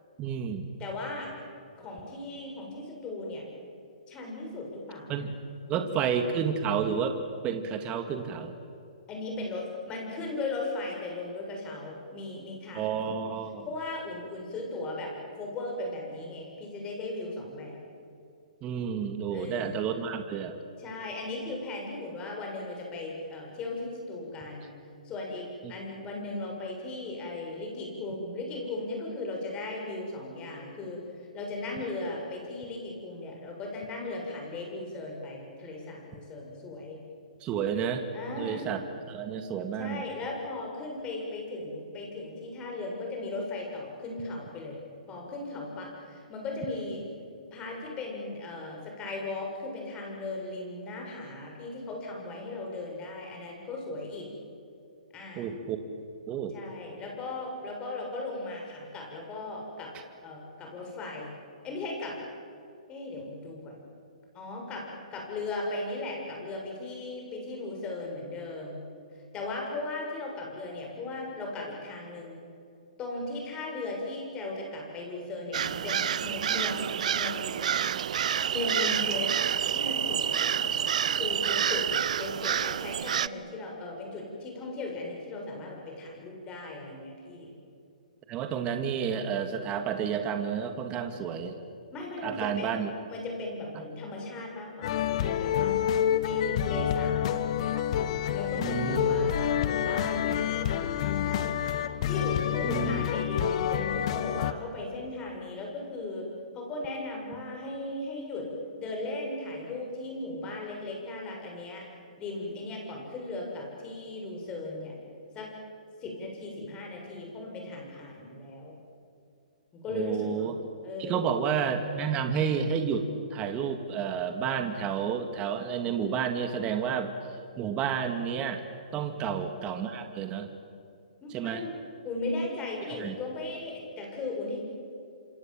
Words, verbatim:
อืมแต่ว่าของที่ของที่สตูเนี่ยชันที่สุดหรือเปล่ามันรถไฟขึ้นเขาหรือว่าเป็นกระเช้าขึ้นเขาอันนี้เป็นรถมันขึ้นด้วยรถไฟแต่ลงด้วยกระเช้ามีมีทาอ๋องหนึ่งเพราะว่าอุ่นอุ่นซื้อตั๋วแบบโคเวอร์เป็นแบบนี้ไงพี่จะได้ได้วิวสองแบบอืมโอ้เอได้อรรถรสมากเลยอ่ะใช่อันนี้คือแผนที่อุ่นว่าวันหนึ่งเราจะไปเอ่อเที่ยวที่สตูกันส่วนอีกอันอืมวันหนึ่งเราไปที่ไอ้ลิกิคุมลิกิคุมเนี่ยก็คือเราจะได้วิวสองอย่างคือเราจะนั่งเรือไปที่ลิกิคุมเนี่ยเราก็จะนั่งเรือผ่านเลคลูเซิร์นไปทะเลสาบลูเซิร์นสวยสวยนะอ่ทะเลสาบา เออเนี่ยสวยมาใช่กแล้วพอขึ้นไปไปถึงไปถึงที่ท่าเรือมันก็จะมีรถไฟต่อขึ้นเขาไปเลยพอขึ้นเขาปั๊บมันก็จะมีพาร์ทที่เป็นเอ่อสกายวอล์กคือเป็นทางเดินริมหน้าผาพี่ที่เขาทำไว้ให้เราเดินได้อันนั้นก็สวยอีกอ่าโอ้โหโอ้ใช่แล้วก็แล้วก็เราก็ลงมาขากลับแล้วก็กลับเอ่อกลับรถไฟเอ้ยไม่ใช่กลับเอ๊ะเดี๋ยวผมดูก่อนอ๋อกลับกลับเรือไปนี่แหละกลับเรือไปที่ไปที่ลูเซิร์นเหมือนเดิม แต่ว่าเพราะว่าที่เรากลับเรือเนี่ยเพราะว่าเรากลับอีกทางหนึ่งตรงที่ท่าเรือที่เราจะกลับไปลูเซิร์นเนี่ยมันเป็นเมืองเมืองเมืองเมืองลินเดสคือเป็นจุดเป็นจุดแอทแทรคชั่นอันหนึ่งที่เราเออเป็นจุดที่ท่องเที่ยวอีกอันหนึงที่เราสามารถแบบไปถ่ายรูปได้อะไรเงี้ยพี่แสดงว่าตรงนั้นนี่เอ่อสถาปัตยกรรมเนี่ยก็ค่อนข้างสวยไม่ไม่อามันจะเป็นคารบ้านมันจะเป็นแบบเหมือนธรรมชาติมากกว่ามันจะเป็นแบบว่ามีทะเลสาบแล้วก็เหมือนกับว่าหมู่บ้านเนี่ยเหมือน ที่อุ่นอุ่นอ่านในรีวิวเนี่ยเขาบอกว่าเขาไปเส้นทางนี้แล้วก็คือเขาก็แนะนำว่าให้ให้หยุดเดินเล่นถ่ายรูปที่หมู่บ้านเล็กๆน่ารักอันเนี้ยริมไอเนี้ยก่อนขึ้นเรือกลับที่ลูเซิร์นเนี่ยสักสิบนาทีสิบห้านาทีเพราะมันเป็นทางผ่านอยู่แล้วผมก็โอ้เลยรู้สึกว่าเอที่อเขาบอกว่าแนะนำให้ให้หยุดถ่ายรูปเอ่อบ้านแถวแถวในหมู่บ้านนี้แสดงว่าหมู่บ้านเนี้ยต้องเก่าเก่ามากเลยเนอะใช่ไหม อุ่นไม่แน่ใจพี่อุ่นก็ไม่แต่คืออุ่น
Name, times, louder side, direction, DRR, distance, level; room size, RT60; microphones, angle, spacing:
voice 1, 0.2-0.7 5.1-5.3 5.7-8.5 12.7-13.7 18.6-20.6 25.6-25.7 37.4-38.0 38.4-38.8 39.1-40.0 55.4-55.8 56.3-56.6 88.3-91.6 92.2-92.9 93.8-93.9 98.6-99.3 102.6-103.0 119.9-120.5 121.0-127.1 127.6-128.6 128.9-130.5 131.3-131.7 133.0-133.1, right 7 dB, 25° right, 6 dB, 2.2 m, -30 dB
voice 2, 0.8-1.3 1.8-3.5 4.1-5.3 5.7-6.0 9.1-13.2 13.7-17.8 19.3-19.9 20.8-24.7 25.0-31.0 31.3-37.0 38.1-38.7 39.8-44.8 45.1-47.0 47.5-54.3 55.1-55.6 56.5-59.9 60.2-61.3 61.6-62.2 62.9-63.8 64.3-68.8 69.3-72.4 73.0-77.8 78.5-80.6 81.1-81.9 82.2-87.5 91.9-92.7 93.1-95.7 96.2-97.4 98.3-101.5 102.1-106.3 106.5-108.5 108.8-111.8 112.2-115.0 115.3-115.5 116.0-118.8 119.7-120.5 120.8-121.3 129.1-129.5 131.2-131.8 132.0-134.6, left 2 dB, 25° left, 0 dB, 7.4 m, -37 dB
eerie forest, 75.5-83.3, right 9 dB, 65° right, 0.7 m, -28 dB
Menu Music, 94.8-104.5, left 10 dB, 50° left, 1.4 m, -28 dB
27.0 x 27.0 x 7.6 m, 2.6 s
hypercardioid pair, 135°, 4 cm